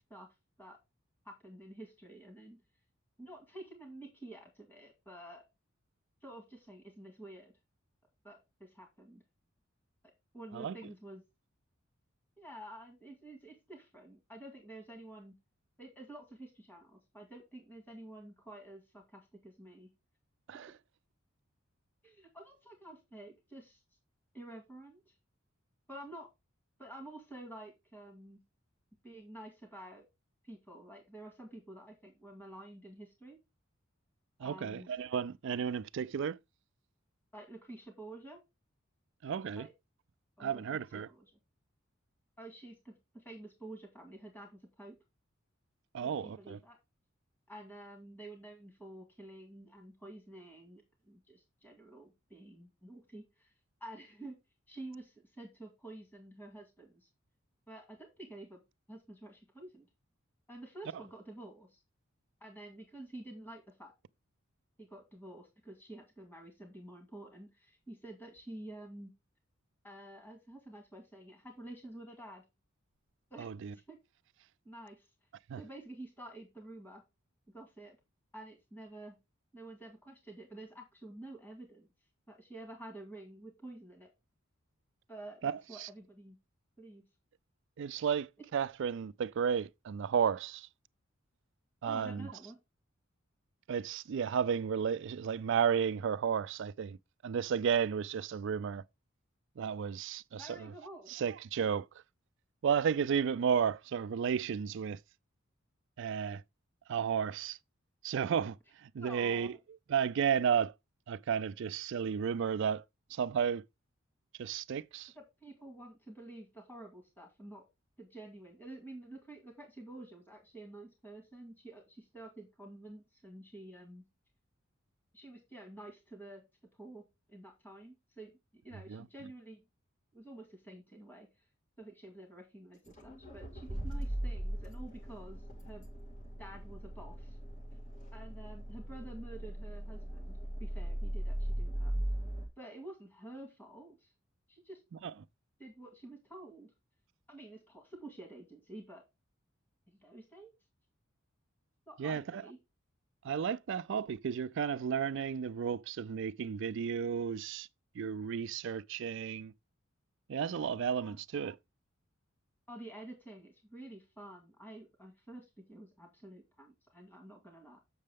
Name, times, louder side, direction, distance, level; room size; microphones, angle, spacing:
voice 1, 1.2-2.6 3.2-5.4 6.2-7.5 8.2-9.2 10.3-11.2 12.4-15.3 15.8-19.9 22.0-23.8 24.3-25.2 25.9-26.3 26.8-28.4 29.0-30.1 30.4-33.4 34.4-34.9 37.3-38.4 39.6-39.7 40.4-40.6 40.9-41.3 42.4-45.0 46.0-46.8 47.5-53.5 53.8-54.3 54.7-57.1 57.7-58.6 58.9-59.9 60.5-61.8 62.4-63.9 64.8-69.1 69.8-72.4 73.3-74.0 74.6-75.1 75.5-77.0 77.5-78.0 78.3-79.2 79.5-81.9 82.3-84.1 85.1-86.4 86.8-87.0 91.8-92.6 100.4-101.1 109.0-109.6 115.1-117.6 118.0-124.0 125.1-126.4 126.8-127.0 127.3-129.6 130.1-131.5 131.8-135.8 136.4-137.4 138.1-141.9 142.6-144.1 144.5-144.8 145.6-146.7 147.3-149.0 149.9-150.5 151.9-152.6 161.0-161.2 162.7-167.8, right 1 dB, 10° left, 2.1 m, -50 dB
voice 2, 34.4-36.4 39.2-39.7 40.4-41.1 45.9-46.6 73.4-73.7 75.5-75.6 85.4-85.9 87.8-90.7 91.8-92.3 93.7-97.0 97.2-98.8 99.6-100.7 101.1-101.9 102.6-105.0 106.0-106.4 106.9-107.6 108.0-108.6 108.8-109.6 109.9-110.7 111.1-112.8 113.1-113.6 114.4-115.1 128.9-129.1 145.0-145.1 152.0-152.4 153.2-157.7 157.9-159.5 160.3-161.6, right 7 dB, 65° right, 0.4 m, -33 dB
Accelerating revving vroom, 132.9-142.5, right 1 dB, 35° left, 1.8 m, -38 dB
7.5 x 6.4 x 3.5 m
head